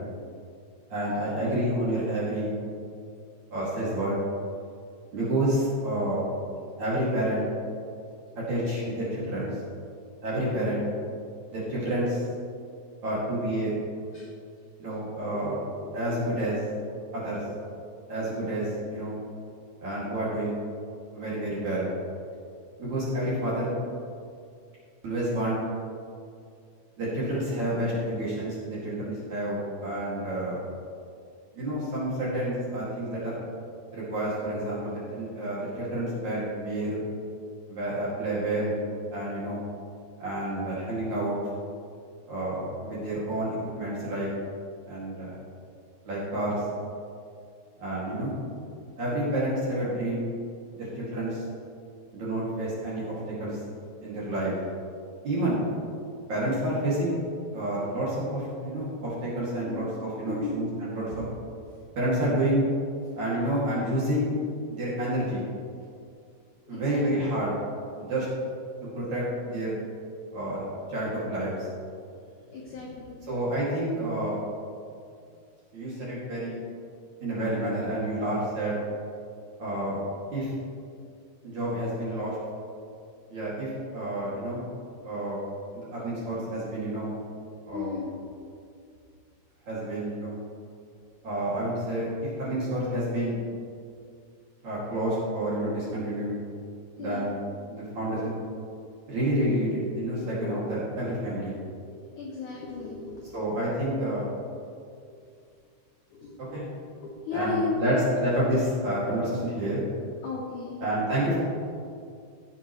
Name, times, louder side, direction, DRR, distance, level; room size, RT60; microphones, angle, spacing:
voice 1, 0.9-2.5 3.5-4.2 5.1-6.2 6.8-7.5 8.3-9.6 10.2-10.8 11.5-12.2 13.0-13.7 14.8-15.5 15.9-16.6 17.1-17.4 18.1-19.2 19.8-20.6 21.1-21.9 22.8-23.7 25.0-25.6 27.0-30.6 31.5-33.4 33.9-37.0 37.7-38.8 39.1-39.6 40.2-41.3 42.3-44.3 44.9-45.4 46.0-46.7 47.8-48.4 49.0-50.3 50.7-51.4 52.1-53.1 53.4-53.6 54.0-54.5 55.2-55.6 56.3-57.2 57.5-61.2 62.0-62.6 63.1-64.3 64.7-65.4 66.7-67.6 68.0-68.3 69.0-69.7 70.3-70.6 70.9-71.6 73.3-74.4 75.7-76.6 77.2-78.8 79.6-80.0 80.3-80.5 81.4-82.4 83.3-84.6 85.0-85.4 85.7-87.2 87.7-87.9 89.6-90.4 91.2-92.1 92.4-93.4 94.6-96.4 97.0-97.4 97.7-98.3 99.1-101.5 103.3-104.2 106.5-106.6 107.3-107.9 108.2-109.8 110.8-111.4, right 1 dB, 50° right, -8 dB, 3.1 m, -29 dB
voice 2, 59.6-60.0 60.3-60.6 61.7-61.8 66.7-67.0 72.3-73.2 87.7-88.5 97.0-97.3 100.2-100.6 101.9-103.2 106.1-106.6 107.0-108.0 110.2-110.9, left 4 dB, 75° left, -4 dB, 1.8 m, -35 dB
16.0 x 8.6 x 3.1 m, 2.3 s
omnidirectional pair, 5.2 m